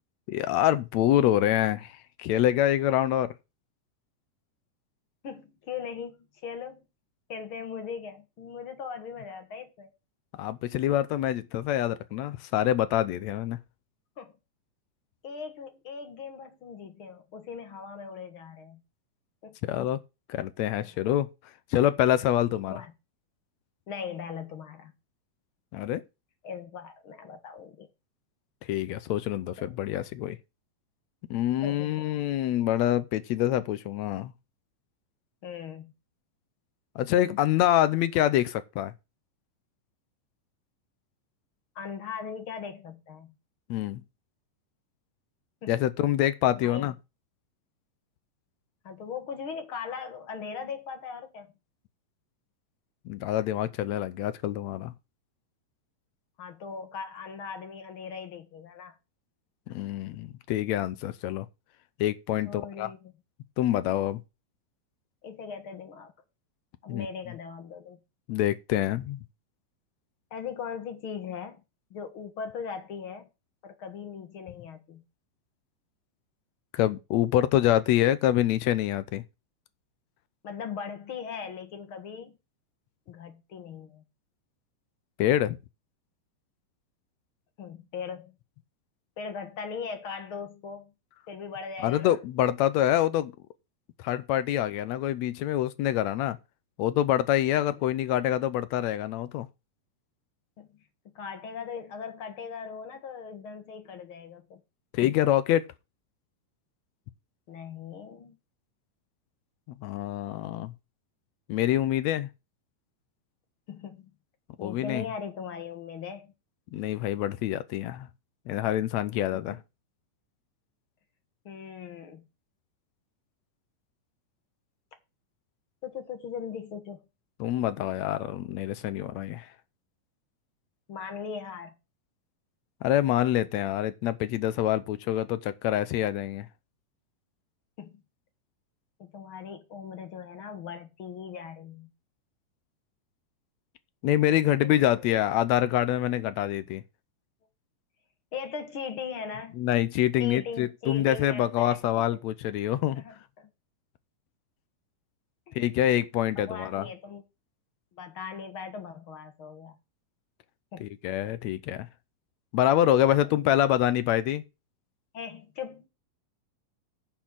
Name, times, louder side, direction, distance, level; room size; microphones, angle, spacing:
voice 1, 0.3-1.9 2.2-3.3 10.4-13.6 19.6-20.0 20.3-21.3 21.7-22.8 25.7-26.0 28.7-30.4 31.3-34.3 36.9-38.9 43.7-44.0 45.7-46.9 53.1-54.9 59.7-61.5 62.0-62.9 63.6-64.2 66.9-67.1 68.3-69.2 76.7-79.2 85.2-85.6 91.8-93.3 94.0-96.4 96.8-99.5 104.9-105.7 109.8-110.7 111.5-112.3 114.6-115.1 116.7-118.1 118.5-119.6 127.4-129.4 132.8-136.5 144.0-146.8 149.6-153.0 155.5-156.9 160.8-161.9 162.5-164.4, left 12 dB, 75° left, 1.6 m, -26 dB
voice 2, 5.2-6.9 7.3-9.9 14.2-14.3 15.2-18.8 19.4-19.6 20.7-20.9 22.7-22.9 23.9-24.9 26.4-27.9 29.6-29.7 31.6-32.1 35.4-35.9 38.0-38.1 41.8-43.3 45.6-45.7 46.5-46.9 48.8-51.5 56.4-59.0 62.4-63.1 65.2-66.1 66.8-68.0 70.3-71.6 71.9-73.3 73.6-75.0 80.4-82.4 83.1-84.0 87.6-88.4 89.2-90.9 91.3-92.2 97.7-97.9 100.6-100.7 101.1-104.6 107.5-108.4 113.7-114.1 114.6-116.3 119.5-119.6 121.5-122.3 125.8-127.0 130.9-131.8 137.8-138.0 139.0-141.9 144.3-145.2 148.3-149.6 150.2-151.8 152.9-153.5 155.5-155.6 156.4-157.2 158.0-159.8 160.7-160.9 163.2-163.3 165.1-165.9, left 6 dB, 50° left, 1.9 m, -39 dB
10.0 x 4.6 x 7.4 m
omnidirectional pair, 3.9 m